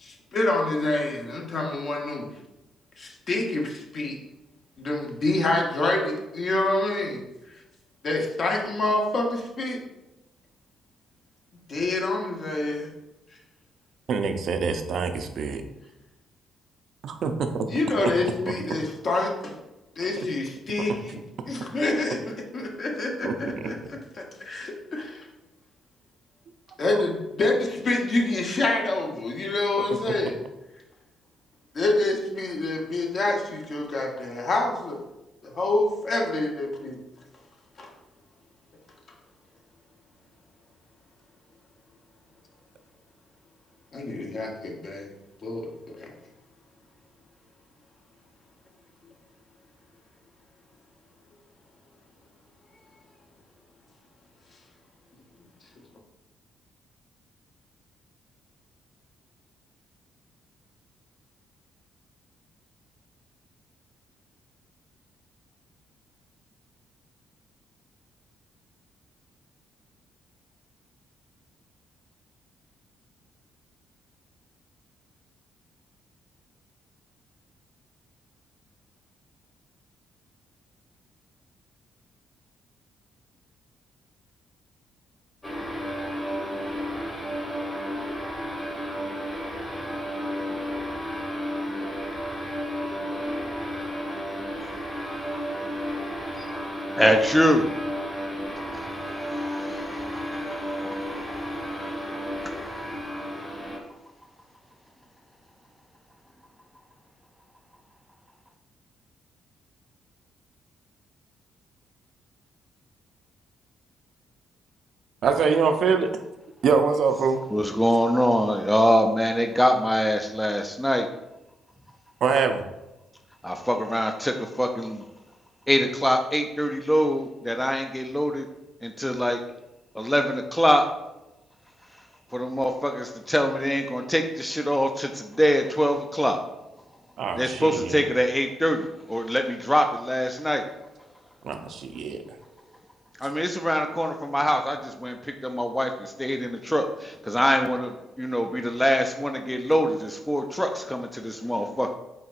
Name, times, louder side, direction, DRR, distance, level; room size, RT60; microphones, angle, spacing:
voice 1, 0.0-2.3 3.0-4.2 4.8-7.5 8.0-9.8 11.7-12.9 17.7-19.6 20.0-21.2 21.5-25.3 26.8-30.4 31.7-35.0 35.4-37.0 37.8-37.9 43.9-45.1 45.4-46.1, left 2 dB, 50° left, 1 dB, 0.8 m, -27 dB
voice 2, 14.1-15.6 17.0-17.7 18.0-18.1 23.2-23.3 29.8-29.9 115.2-116.1 116.6-117.4 122.2-122.6 137.2-138.0 141.4-142.2, right 5 dB, 65° right, 7 dB, 0.4 m, -24 dB
sound 1, 85.4-103.8, equal, 20° left, 1.1 m, -32 dB
voice 3, 97.0-97.6 98.7-101.2 102.4-102.6 117.5-121.1 123.4-125.1 125.7-128.5 128.8-129.4 129.9-130.9 132.3-136.4 137.4-140.7 143.2-151.9, equal, 5° left, 5 dB, 0.3 m, -24 dB
4.2 x 3.8 x 2.5 m, 0.96 s
cardioid pair, 90°, 0 cm